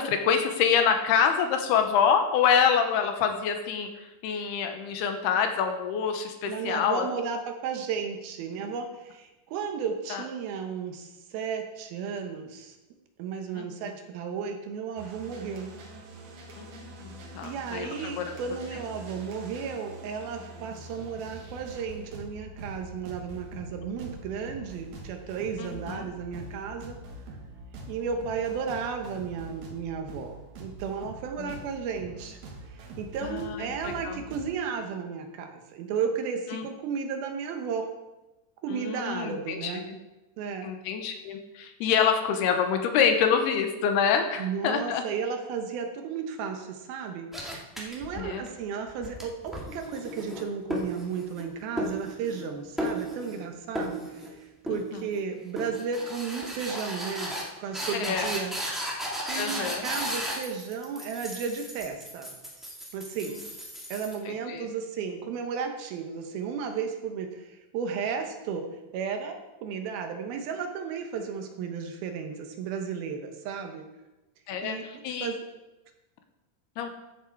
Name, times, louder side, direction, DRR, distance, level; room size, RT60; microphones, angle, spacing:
voice 1, 0.0-3.9 4.2-7.0 10.1-10.2 13.6-13.7 16.6-18.2 25.6-26.1 31.4-31.5 33.2-33.7 34.0-34.2 36.5-36.7 38.7-40.0 40.6-45.0 48.1-48.5 58.0-58.3 59.3-59.9 64.5-64.7 74.5-75.3 76.8-76.9, left 7 dB, 80° left, 6 dB, 2.9 m, -26 dB
voice 2, 6.4-12.8 13.2-15.7 17.4-27.0 27.9-32.4 32.7-37.9 38.6-39.8 40.4-40.7 44.4-57.3 57.6-58.5 59.3-62.3 62.9-63.4 63.9-68.6 68.9-73.8 74.6-75.4, right 6 dB, 75° right, 5 dB, 2.7 m, -34 dB
sound 1, 15.0-34.5, right 2 dB, 55° right, 2.6 m, -44 dB
sound 2, 47.3-48.5 48.9-51.5 51.8-52.5 52.8-53.4 53.7-54.3 54.7-55.2 55.6-64.1, equal, ahead, 0.3 m, -35 dB
13.5 x 7.3 x 4.7 m, 1.0 s
omnidirectional pair, 4.6 m